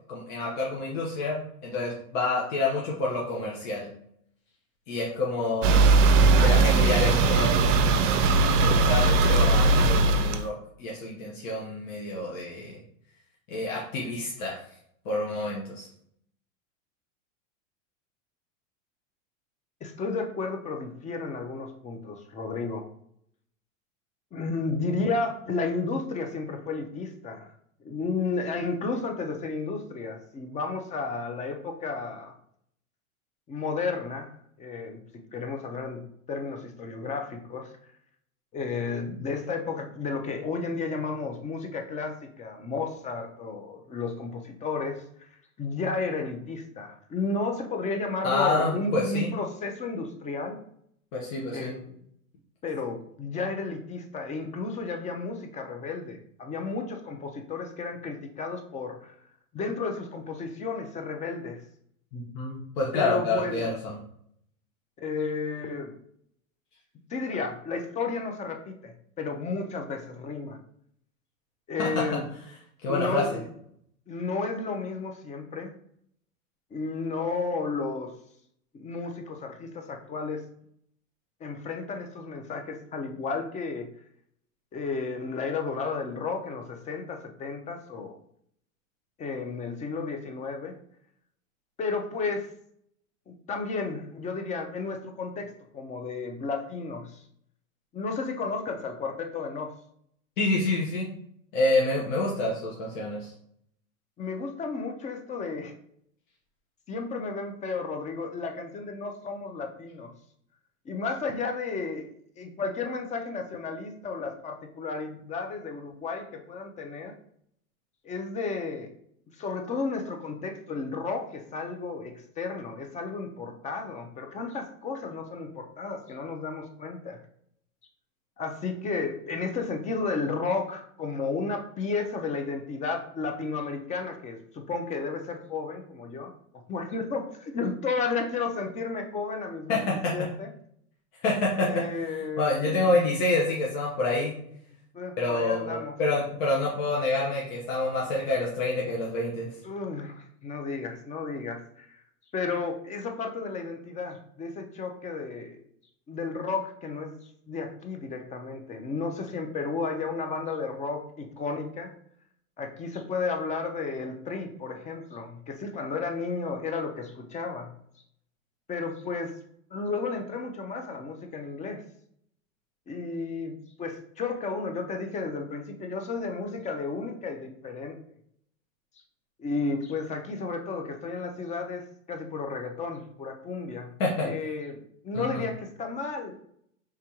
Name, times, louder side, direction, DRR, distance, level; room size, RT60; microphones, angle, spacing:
voice 1, 0.1-3.9 4.9-5.9 6.4-8.1 8.6-12.8 13.5-14.6 15.0-15.9 48.2-49.3 51.1-51.7 62.1-64.0 71.8-72.2 72.8-73.2 100.4-101.1 101.5-103.3 139.7-140.1 141.2-141.7 142.4-144.3 145.2-149.5 184.0-184.3 185.1-185.5, left 2 dB, 65° left, -4 dB, 1.1 m, -28 dB
sound 1, 5.6-10.5, right 3 dB, 65° right, 0.5 m, -20 dB
voice 2, 19.8-22.8 24.3-27.5 27.8-32.3 33.5-35.0 35.3-37.7 38.5-45.3 45.6-50.6 51.5-51.9 52.6-59.1 59.5-61.6 62.9-63.7 65.0-66.0 67.1-70.6 71.7-72.3 72.9-73.5 74.1-75.7 76.7-78.1 78.7-80.5 81.4-83.9 84.7-88.2 89.2-90.8 91.8-92.5 93.3-97.2 97.9-99.7 104.2-105.7 106.9-110.1 110.9-112.1 112.4-117.1 118.0-118.9 119.4-127.2 128.4-136.3 136.7-139.8 140.1-140.5 141.6-142.9 144.9-145.9 149.6-152.0 152.3-155.6 156.1-161.9 162.6-167.7 168.7-169.3 169.7-171.8 172.9-178.0 179.4-183.9 184.2-186.5, left 4 dB, 20° left, 4 dB, 0.5 m, -33 dB
3.4 x 3.4 x 2.9 m, 0.68 s
hypercardioid pair, 110°, 41 cm